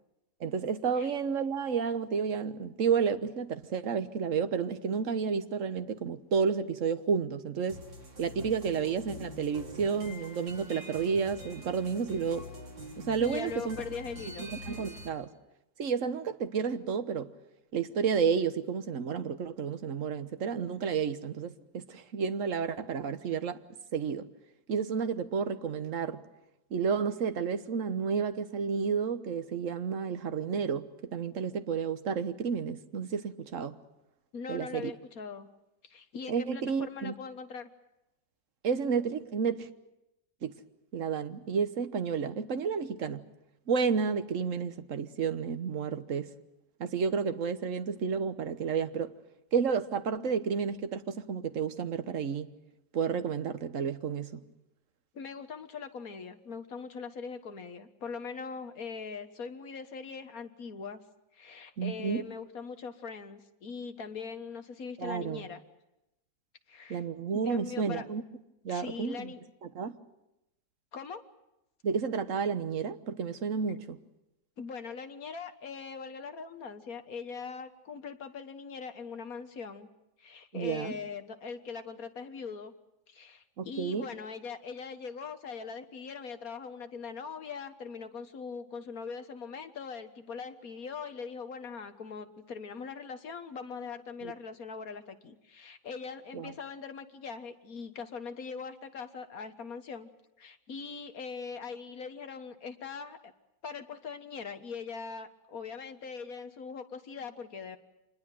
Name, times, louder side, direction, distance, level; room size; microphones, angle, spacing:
voice 1, 0.4-7.8 8.2-12.5 13.0-13.8 14.4-15.3 15.8-17.3 17.7-23.6 23.9-24.3 24.7-26.2 26.7-33.8 34.5-34.9 36.3-37.1 38.6-39.7 40.4-40.5 40.9-43.2 43.7-46.3 46.8-49.1 49.5-52.5 52.9-54.4 61.8-62.3 65.0-65.5 66.9-68.2 68.6-69.3 69.7-70.0 71.8-74.0 80.5-80.9 83.6-84.1 94.2-94.3 96.3-96.5, right 6 dB, 50° right, 1.4 m, -31 dB
sound 1, 7.7-15.1, equal, 85° right, 4.3 m, -45 dB
voice 2, 13.2-14.5 34.3-35.5 35.8-37.7 55.1-61.0 61.3-65.6 66.7-67.0 67.3-68.1 68.7-69.4 70.9-71.2 74.6-79.9 80.2-82.7 83.1-100.1 100.4-103.3 103.6-107.8, left 5 dB, 50° left, 1.8 m, -41 dB
26.0 x 21.0 x 7.7 m
omnidirectional pair, 2.0 m